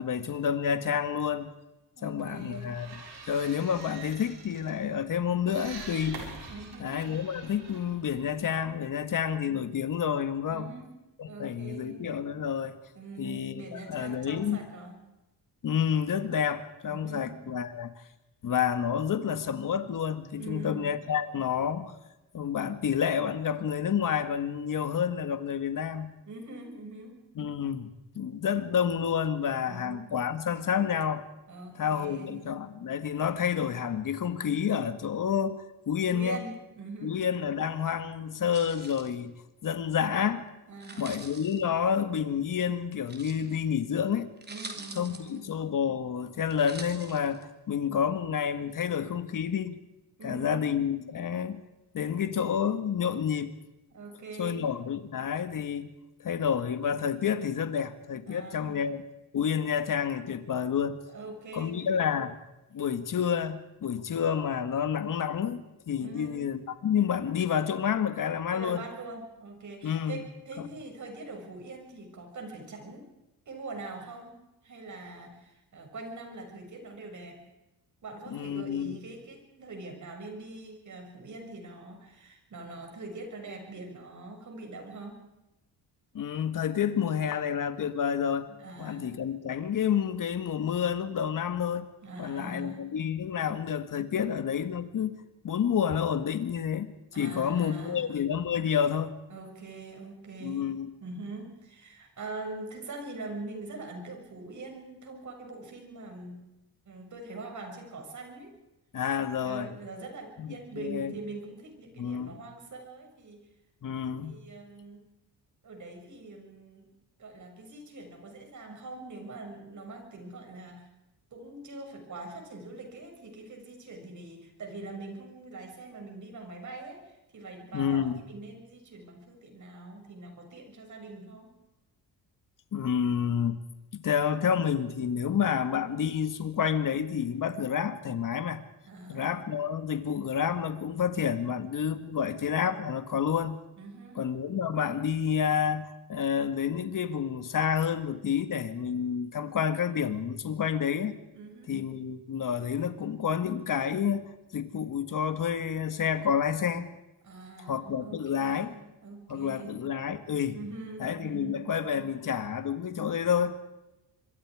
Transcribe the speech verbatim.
về trung tâm Nha Trang luôn. Xong bạn à, chơi nếu mà bạn thấy thích thì lại ở thêm hôm nữa tùy. Đấy, nếu mà thích biển Nha Trang, biển Nha Trang thì nổi tiếng rồi đúng không? Không phải giới thiệu nữa rồi. Thì ở đấy ừm, rất đẹp, trong sạch và và nó rất là sầm uất luôn. Cái trung tâm Nha Trang nó bạn tỷ lệ bạn gặp người nước ngoài còn nhiều hơn là gặp người Việt Nam. Ừm, rất đông luôn và hàng quán san sát nhau, tha hồ lựa chọn. Đấy thì nó thay đổi hẳn cái không khí ở chỗ Phú Yên Phú nhé. Yên. Phú Ừm. Yên là đang hoang sơ rồi, dân dã, mọi thứ nó bình yên kiểu như đi nghỉ dưỡng ấy, Ừm. không bị xô bồ chen lấn đấy. Nhưng mà mình có một ngày mình thay đổi không khí đi, cả gia Ừm. đình sẽ đến cái chỗ nhộn nhịp Ok. sôi nổi đấy thì thay đổi. Và thời tiết thì rất đẹp, thời tiết trong À. nha, Phú Yên Nha Trang thì tuyệt vời luôn. Ok. Có nghĩa là buổi trưa buổi trưa mà nó nắng nóng ấy, thì đi Ừm. nắng nhưng bạn đi vào chỗ mát một cái là mát Cái là luôn. mát luôn. Ok. Ừ. Thế thế thì thời tiết ở Phú Yên thì có cần phải tránh cái mùa nào không? Hay là ờ, quanh năm là thời tiết nó đều đẹp? Bạn có thể gợi ý Ừ. cái cái thời điểm nào nên đi ờ, Phú Yên thì nó nó nó thời tiết nó đẹp, biển nó không bị động không? Ừ, thời tiết mùa hè này là tuyệt vời rồi. Bạn chỉ À, cần tránh cái cái mùa mưa lúc đầu năm thôi. à, Còn lại là à. đi lúc nào cũng được. Thời tiết ở đấy nó cứ bốn mùa nó ổn định như thế. À, Chỉ có mùa mưa à. thì nó mưa nhiều thôi. Ok, ok. Ừ. uh À, thực ra thì là mình rất là ấn tượng Phú Yên thông qua cái bộ phim mà ừ, tôi thấy hoa vàng trên cỏ xanh ấy. À rồi. Ờ, là rất là yên bình thì Ok. mình cũng thích những cái điểm mà Ừ. hoang sơ ấy thì Ừ. thì ừm, ở đấy thì ừm, gọi là cái di chuyển nó có dễ dàng không, nếu mà nó mang tính gọi là cũng chưa phải quá phát triển du lịch ấy thì cái việc di chuyển thì để, tại vì là mình không lái xe mà mình đi bằng máy bay ấy thì phải vào đó thì Ừ. mình nên di chuyển bằng phương tiện nào thì nó có tiện cho gia đình không? Ừm, theo theo mình thì nếu mà bạn đi xung quanh đấy thì bắt Grab thoải mái mà. Grab À, nó dịch vụ Grab nó cũng phát triển, bạn cứ gọi trên app là nó có luôn. uh Còn nếu mà bạn đi à, à, đến những cái vùng xa hơn một tí để mình tham quan các điểm xung quanh đấy ấy, thì mình ở đấy nó cũng có những cái dịch vụ cho thuê xe có lái xe, hoặc là À, tự ok, lái ok. hoặc là tự lái tùy. Đấy thì mình lại quay về mình trả đúng cái chỗ đấy thôi.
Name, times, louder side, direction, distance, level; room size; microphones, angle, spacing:
voice 1, 0.0-1.5 2.0-2.9 3.3-6.2 6.8-10.7 11.2-12.8 13.2-14.6 15.6-17.9 18.4-21.9 22.3-26.1 27.4-31.2 31.8-36.4 37.0-39.3 39.6-40.4 41.0-44.3 45.0-49.8 50.2-51.6 51.9-53.5 54.4-55.9 56.2-59.0 59.3-61.0 61.5-62.3 62.7-68.8 69.8-70.2 70.6-70.7 78.3-78.9 86.1-88.5 88.8-91.9 92.2-95.2 95.4-99.2 100.4-100.9 108.9-109.7 110.4-110.5 110.8-111.1 112.0-112.4 113.8-114.3 127.7-128.2 132.7-133.6 133.9-138.6 139.1-143.5 144.2-151.2 151.7-156.9 157.6-158.8 159.3-160.5 161.0-163.6, left 8 dB, 55° left, 1.8 m, -29 dB
voice 2, 1.9-2.9 6.5-7.0 10.5-11.0 11.2-12.1 12.9-15.0 16.9-17.4 20.4-20.9 26.3-27.3 29.6-30.1 31.5-32.4 36.1-37.2 40.7-41.2 44.5-45.6 46.3-46.4 50.2-51.0 53.9-54.7 58.3-58.8 61.1-61.8 66.0-66.6 68.5-73.1 73.5-77.5 78.0-85.2 88.5-89.2 92.0-92.9 97.1-98.2 99.3-100.7 101.0-106.5 106.8-108.6 109.4-113.5 114.0-115.0 115.6-116.9 117.2-120.9 121.3-131.6 138.8-139.3 143.8-144.3 151.3-151.7 157.2-159.8 160.5-161.6, right 2 dB, 45° right, 6.5 m, -43 dB
Creaking Door, 2.3-8.8, right 4 dB, 75° right, 6.4 m, -46 dB
sound 1, 38.5-39.1 40.7-41.6 43.1-43.6 44.1-44.2 44.4-45.4 46.5-47.4, right 3 dB, 25° right, 3.2 m, -45 dB
26.0 x 23.0 x 4.9 m
cardioid pair, 125°, 39 cm